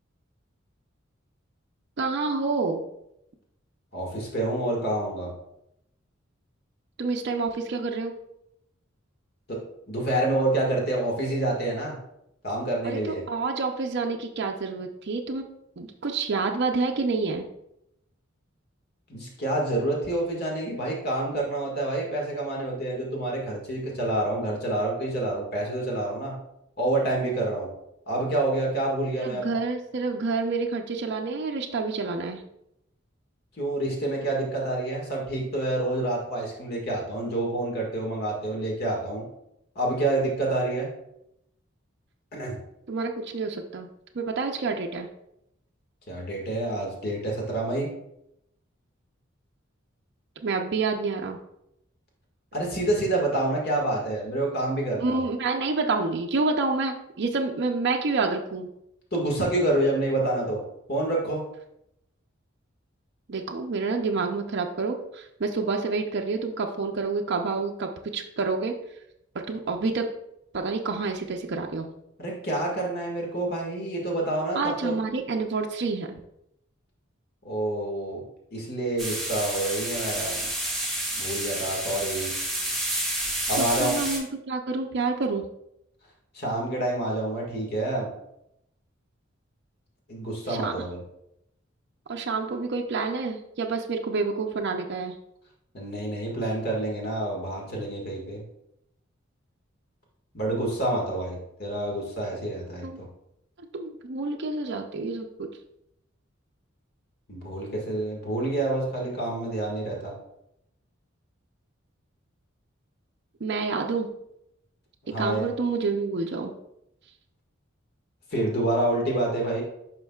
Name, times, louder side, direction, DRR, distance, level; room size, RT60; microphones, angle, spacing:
voice 1, 2.0-2.8 7.0-8.1 12.8-15.4 15.8-17.5 29.2-32.4 42.9-43.9 44.1-45.1 50.4-51.4 55.0-58.7 63.3-68.7 69.5-70.1 70.5-71.9 74.5-76.2 83.6-85.5 90.5-90.7 92.1-95.2 102.8-103.0 103.7-105.5 113.4-114.1 115.2-116.5, right 4 dB, 55° right, 2 dB, 0.5 m, -28 dB
voice 2, 3.9-5.3 9.5-9.6 9.9-12.0 12.4-13.2 19.1-26.4 26.8-27.7 28.1-29.5 33.6-39.3 39.8-40.9 42.3-42.6 46.1-47.9 52.5-55.2 59.1-60.6 60.9-61.4 72.2-75.0 77.4-78.2 78.5-80.4 81.2-82.3 83.5-84.0 86.3-88.1 90.1-91.0 95.7-98.4 100.3-103.1 107.3-110.1 115.1-115.5 118.3-119.6, right 1 dB, 50° left, -1 dB, 1.8 m, -28 dB
sound 1, 79.0-84.2, right 1 dB, ahead, 2.1 m, -30 dB
9.6 x 5.6 x 2.3 m, 0.80 s
head